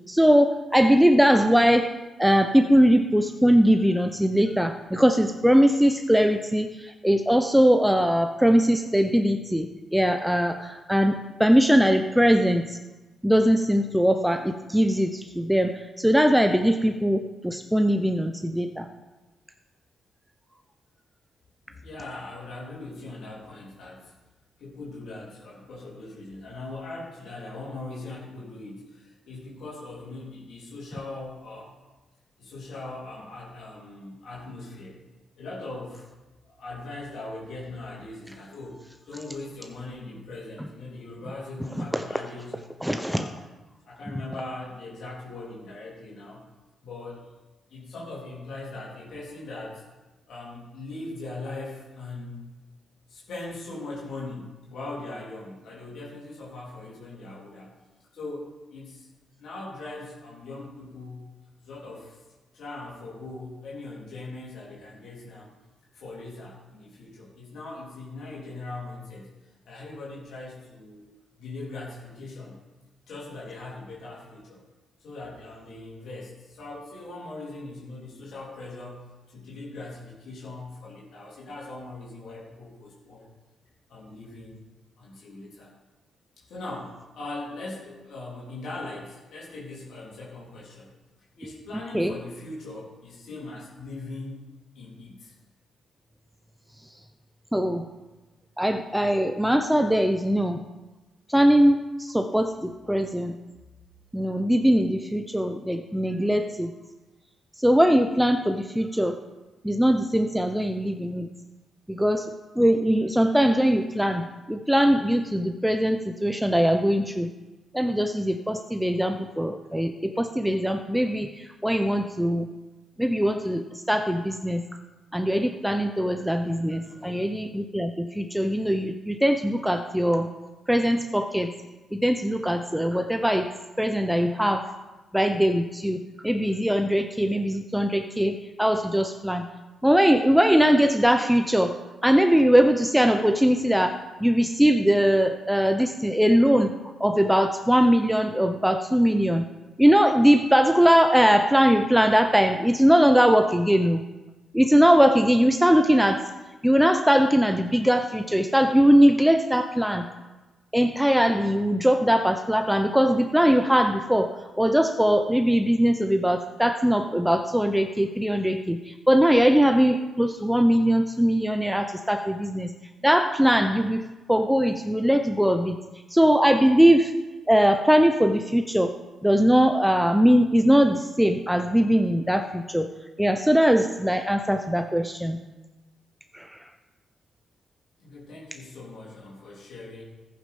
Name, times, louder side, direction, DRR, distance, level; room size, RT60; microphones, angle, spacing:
voice 1, 0.1-1.9 2.2-12.8 13.2-18.9 41.9-42.0 42.8-43.2 91.9-92.1 97.5-97.8 98.6-100.6 101.3-103.3 104.1-106.7 107.6-109.2 109.6-111.3 111.9-117.3 117.7-122.5 123.0-124.6 125.1-130.3 130.7-131.5 131.9-133.5 133.8-134.7 135.1-139.5 139.8-146.7 147.0-149.4 149.8-154.0 154.5-156.3 156.6-160.1 160.7-172.7 173.0-174.0 174.3-175.8 176.1-177.1 177.5-178.9 179.2-182.9 183.2-185.4 186.3-186.6, equal, 5° right, 6 dB, 0.8 m, -21 dB
voice 2, 21.7-24.1 24.6-31.7 32.4-35.0 35.4-36.1 36.5-42.5 42.9-43.4 43.8-46.5 46.8-47.3 47.7-49.8 50.3-52.5 53.1-57.7 58.1-59.1 59.4-61.3 61.6-62.2 62.5-65.5 65.9-71.1 71.4-72.6 73.1-74.6 75.0-83.3 83.9-84.6 85.0-85.7 86.5-90.9 91.4-94.4 94.8-95.3 126.8-127.3 188.0-190.0, left 2 dB, 70° left, -6 dB, 3.6 m, -40 dB
14.5 x 6.7 x 5.2 m, 1.1 s
hypercardioid pair, 40°, 0 cm